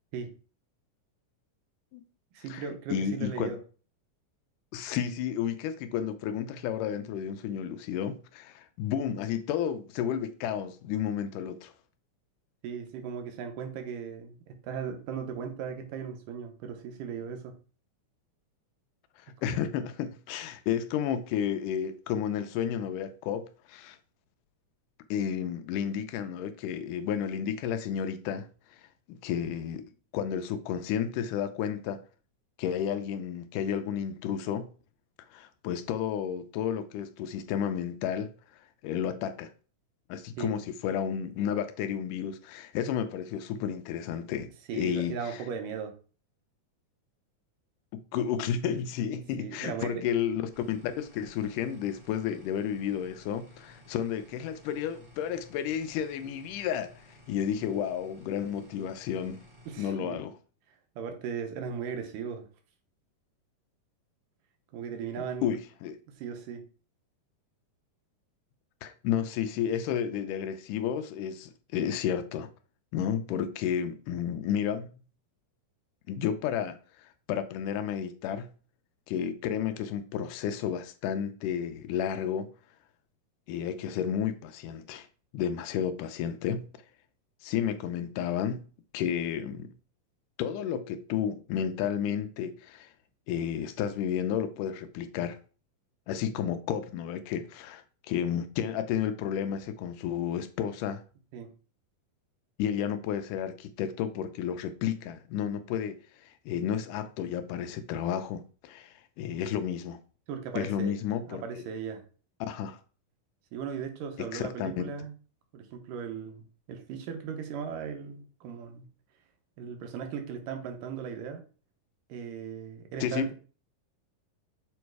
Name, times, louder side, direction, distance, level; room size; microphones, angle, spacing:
voice 1, 2.3-3.6 12.6-17.6 19.3-19.5 40.4-40.5 44.7-45.9 49.4-50.0 59.7-60.2 61.0-62.5 64.7-65.6 66.1-66.6 101.3-101.5 110.3-110.9 111.3-112.0 113.5-115.2 115.5-118.9 119.6-121.4 122.1-123.4, right 7 dB, 85° right, 2.6 m, -37 dB
voice 2, 2.9-3.5 4.7-11.7 19.4-24.0 25.1-28.5 29.2-29.8 30.1-32.0 32.6-34.7 35.3-38.3 38.8-39.5 40.1-45.4 47.9-59.4 59.8-60.4 65.4-66.0 68.8-72.5 72.9-74.9 76.1-78.5 79.1-82.5 83.5-85.1 85.3-86.7 87.4-88.7 88.9-89.7 90.4-92.9 93.3-95.4 96.1-97.8 98.1-101.0 102.6-110.0 110.5-111.4 112.5-112.8 114.3-114.9 123.0-123.3, left 9 dB, 80° left, 2.1 m, -32 dB
sound 1, 50.5-59.9, left 1 dB, 40° right, 0.6 m, -56 dB
7.0 x 3.1 x 4.6 m
omnidirectional pair, 3.8 m